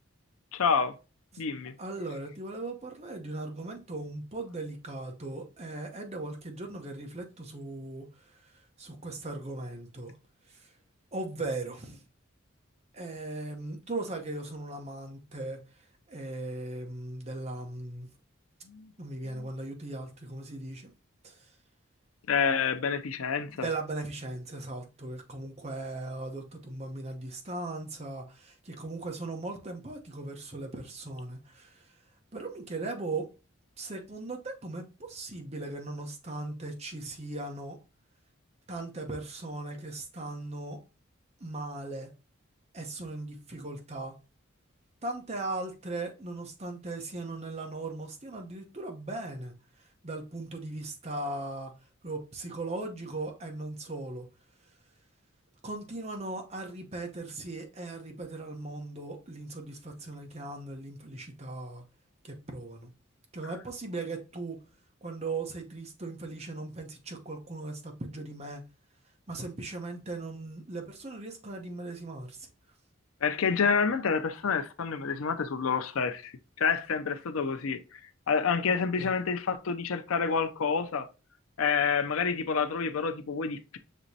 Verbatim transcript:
Ciao, dimmi. Allora, ti volevo parlare di un argomento un po' delicato. eh, È da qualche giorno che rifletto su, su questo argomento, ovvero, ehm, tu lo sai che io sono un amante ehm, della... non mi viene quando aiuti gli altri, come si dice? Eh, beneficenza? Della beneficenza, esatto, che comunque ho adottato un bambino a distanza, che comunque sono molto empatico verso le persone. Però mi chiedevo, secondo te com'è possibile che nonostante ci siano tante persone che stanno male e sono in difficoltà, tante altre, nonostante siano nella norma, o stiano addirittura bene dal punto di vista proprio psicologico e non solo, continuano a ripetersi e a ripetere al mondo l'insoddisfazione che hanno e l'infelicità che provano. Cioè, non è possibile che tu, quando sei triste o infelice, non pensi c'è qualcuno che sta peggio di me, ma semplicemente non- le persone non riescono ad immedesimarsi. Perché generalmente le persone stanno immedesimate su loro stessi, cioè è sempre stato così. A- Anche semplicemente il fatto di cercare qualcosa, eh, magari tipo la trovi, però tipo vuoi di più.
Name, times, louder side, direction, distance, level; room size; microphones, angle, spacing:
voice 1, 0.5-0.9 1.4-1.7 18.7-18.9 22.3-23.7 73.2-76.3 76.6-78.0 78.3-81.1 81.6-83.8, left 5 dB, 80° left, 0.5 m, -28 dB
voice 2, 1.8-8.3 8.8-10.1 10.5-10.7 11.1-12.0 12.9-15.6 16.1-18.1 19.0-20.9 21.2-21.4 23.6-31.9 32.3-33.3 33.8-37.8 38.7-40.8 41.4-42.1 42.7-44.1 45.0-49.5 50.0-51.7 52.0-54.3 55.6-61.8 62.2-62.9 63.3-64.6 65.0-68.6 69.3-72.5 79.0-79.1, right 2 dB, 30° right, 0.9 m, -38 dB
6.3 x 3.0 x 2.7 m
head